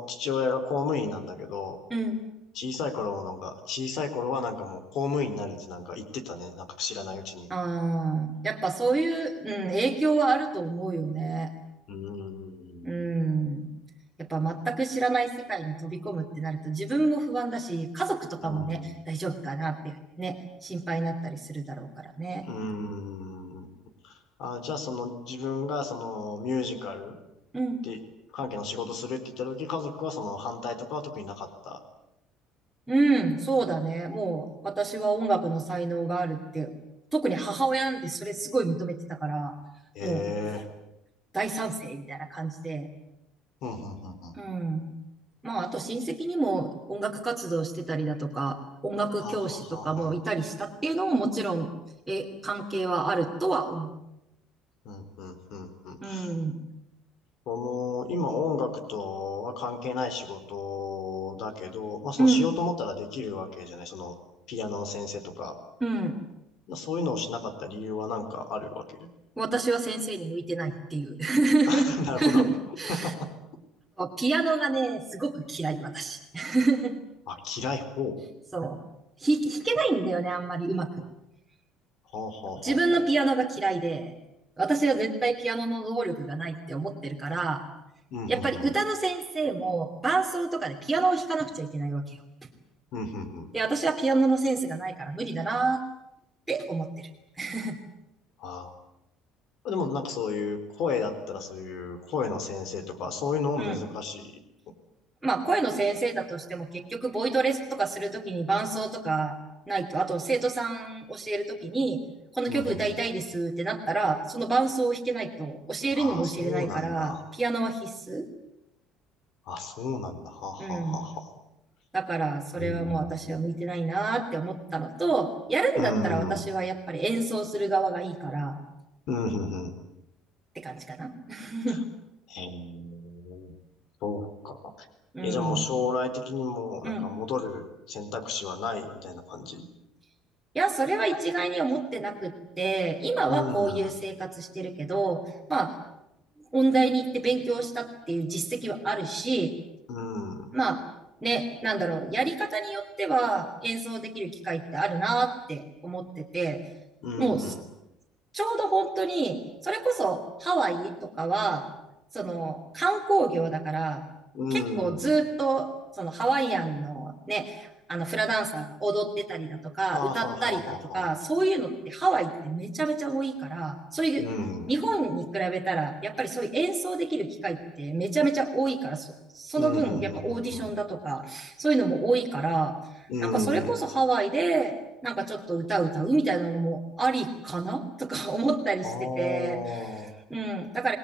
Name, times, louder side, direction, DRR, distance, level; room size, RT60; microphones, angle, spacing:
voice 1, 0.0-1.8 2.5-7.5 11.9-13.1 18.4-18.9 22.4-23.7 24.0-27.2 27.8-28.0 28.3-31.8 39.9-40.7 43.6-44.4 49.2-50.2 54.8-56.3 57.5-64.1 64.5-65.6 66.7-69.1 71.7-72.5 72.9-73.3 77.3-78.2 82.1-83.0 88.1-88.7 92.9-93.5 98.4-98.7 99.6-104.3 104.7-104.8 112.5-113.0 115.9-117.2 119.5-121.3 122.6-123.4 125.8-126.4 129.1-129.7 132.3-133.5 134.0-134.9 135.2-139.7 141.1-141.2 143.3-143.9 149.9-150.5 157.0-157.6 164.3-165.1 169.9-171.1 174.2-174.7 179.6-180.7 183.1-183.7 188.8-190.1, left 4 dB, 60° left, 10 dB, 4.1 m, -33 dB
voice 2, 1.9-2.2 7.5-11.5 12.8-13.7 14.2-22.5 27.5-27.8 32.9-36.7 37.1-39.6 40.0-40.3 41.3-42.9 44.3-44.9 45.4-51.7 52.1-53.9 56.0-56.6 62.2-62.4 65.8-66.2 69.4-73.1 74.0-77.0 78.5-78.8 79.2-81.1 82.6-84.1 84.6-87.6 88.3-92.5 93.5-95.8 96.5-97.1 97.4-97.8 103.6-103.8 105.2-109.4 109.7-112.0 112.3-118.3 120.6-121.0 121.9-128.6 130.5-131.8 135.1-135.6 136.8-137.1 140.5-145.7 146.5-149.5 150.5-150.8 151.2-156.6 157.2-157.5 158.3-161.7 162.1-164.0 164.5-174.2 174.7-184.7 185.0-189.8 190.3-191.0, right 3 dB, 5° right, -3 dB, 2.9 m, -28 dB
28.0 x 20.5 x 9.6 m, 0.89 s
cardioid pair, 140°, 0 cm